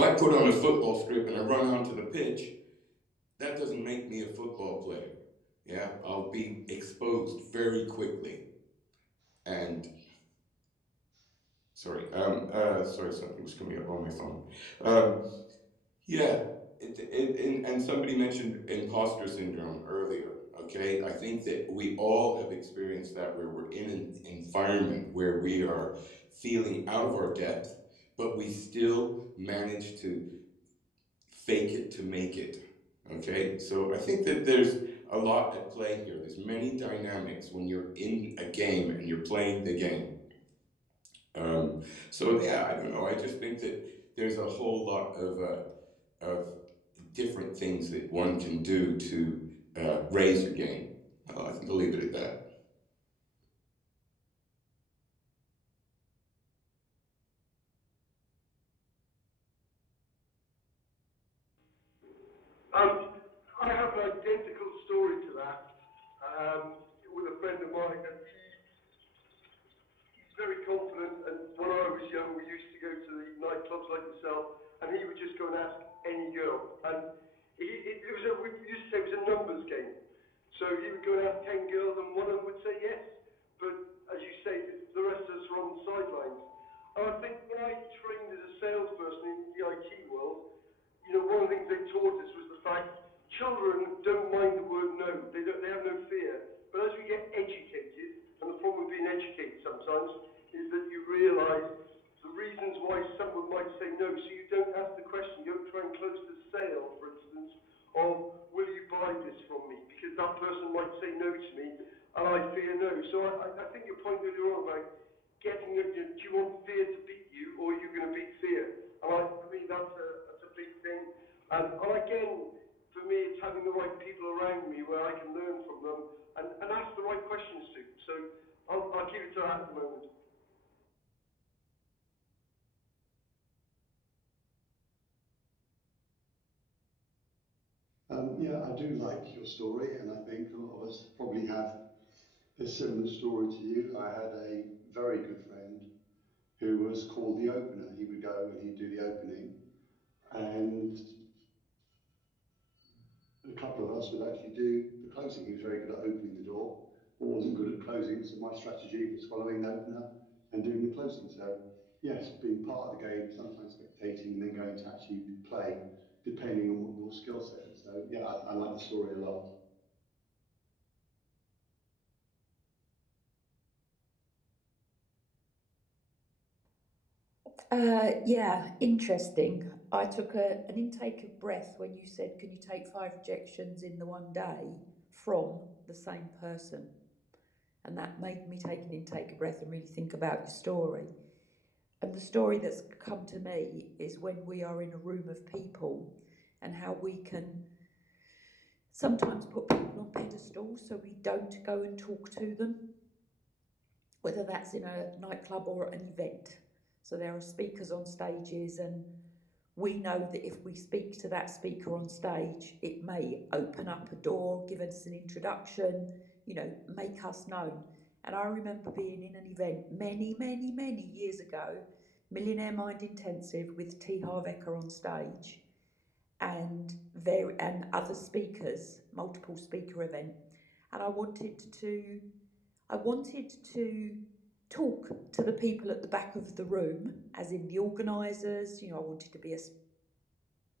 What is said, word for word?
I put on a football strip and I run onto the pitch, that doesn't make me a football player. Yeah, I'll be exposed very quickly. And, sorry, um, uh, sorry, something was coming up on my phone. Um, yeah, it, it, and, and somebody mentioned imposter syndrome earlier, okay? I think that we all have experienced that, where we're in an environment where we are feeling out of our depth, but we still manage to fake it to make it, okay? So I think that there's a lot at play here. There's many dynamics when you're in a game and you're playing the game. Um, so yeah, I don't know, I just think that there's a whole lot of, uh, of different things that one can do to uh, raise your game. Oh, I think I'll leave it at that. Um, I have an identical story to that um, with a friend of mine, and he, he's very confident, and when I was young we used to go to the nightclubs like yourself, and he would just go and ask any girl, and he, it, it was a, we used to say it was a numbers game, so he would go and ask ten girls and one of them would say yes, but as you say, the rest of us were on the sidelines. And I think when I trained as a salesperson in the I T world, you know, one of the things they taught us was the fact children don't mind the word no, they, don't, they have no fear. But as we get educated, and the problem with being educated sometimes is that you realise the reasons why someone might say no, so you don't ask the question, you don't try and close the sale, for instance, of will you buy this from me? Because that person might say no to me, and I fear no. So I, I think your point earlier on about getting, a, do you want fear to beat you, or are you going to beat fear? And I, for me, that's a, that's a big thing. And, and again, for me, it's having the right people around me where I can learn from them and, and ask the right questions to. So I'll, I'll keep it to that at the moment. Um, yeah, I do like your story, and I think a lot of us probably have a similar story to you. I had a very good friend who was called the opener. He would go and he'd do the opening, and a couple of us would actually do the closing. He was very good at opening the door, but wasn't good at closing, so my strategy was following the opener and doing the closing. So yes, being part of the game, sometimes spectating, and then going to actually play, depending on what your skill set is. So yeah, I, I like the story a lot. Uh, yeah, interesting. I took a, an intake of breath when you said, can you take five rejections in the one day from the same person? And that made me take an intake of breath and really think about your story. And the story that's come to me is when we are in a room of people and how we can sometimes put people on pedestals so we don't go and talk to them, whether that's in a nightclub or an event. So there are speakers on stages, and we know that if we speak to that speaker on stage, it may open up a door, give us an introduction, you know, make us known. And I remember being in an event many, many, many years ago, Millionaire Mind Intensive with T. Harv Eker on stage, and very and other speakers, multiple speaker event, and I wanted to, I wanted to talk to the people at the back of the room, as in the organisers. You know, I wanted to be a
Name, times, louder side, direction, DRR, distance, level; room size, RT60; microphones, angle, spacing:
voice 1, 0.0-2.5 3.4-5.1 5.7-8.4 9.5-9.8 11.8-15.4 16.1-16.4 16.8-27.5 28.2-29.1 29.4-30.2 31.3-32.5 33.0-40.1 41.3-43.7 44.2-45.6 46.2-46.4 47.1-49.3 49.7-50.8 51.4-52.3, equal, 60° right, 0 dB, 1.2 m, -31 dB
voice 2, 62.6-63.1 63.5-66.8 67.0-68.6 70.4-74.4 74.8-77.0 77.6-79.9 80.5-83.0 83.6-83.7 84.1-90.3 91.0-92.8 93.3-96.4 96.7-98.1 98.4-100.1 100.5-101.6 102.2-106.2 106.5-107.4 107.9-108.2 108.5-111.7 112.1-114.8 115.4-118.7 119.0-120.2 120.6-121.1 121.5-122.4 122.9-126.0 126.4-128.3 128.7-130.0, left 3 dB, 80° left, 5 dB, 0.6 m, -34 dB
voice 3, 138.1-141.7 142.1-142.3 142.6-145.8 146.6-149.5 150.2-151.0 152.9-153.0 153.4-156.7 157.2-160.0 160.5-161.6 162.0-165.8 166.2-169.4, right 3 dB, 85° right, -1 dB, 0.9 m, -37 dB
voice 4, 177.7-184.8 185.1-186.9 187.8-191.1 192.0-196.1 196.6-197.6 198.3-198.6 199.0-202.8 204.2-206.6 207.1-209.0 209.8-216.1 216.5-217.8 218.2-221.8 222.3-225.6 226.4-230.3 230.9-232.2 232.9-234.2 234.7-239.2 239.4-239.7, right 1 dB, 15° right, 7 dB, 0.4 m, -36 dB
5.5 x 2.9 x 2.3 m, 0.76 s
wide cardioid pair, 50°, 18 cm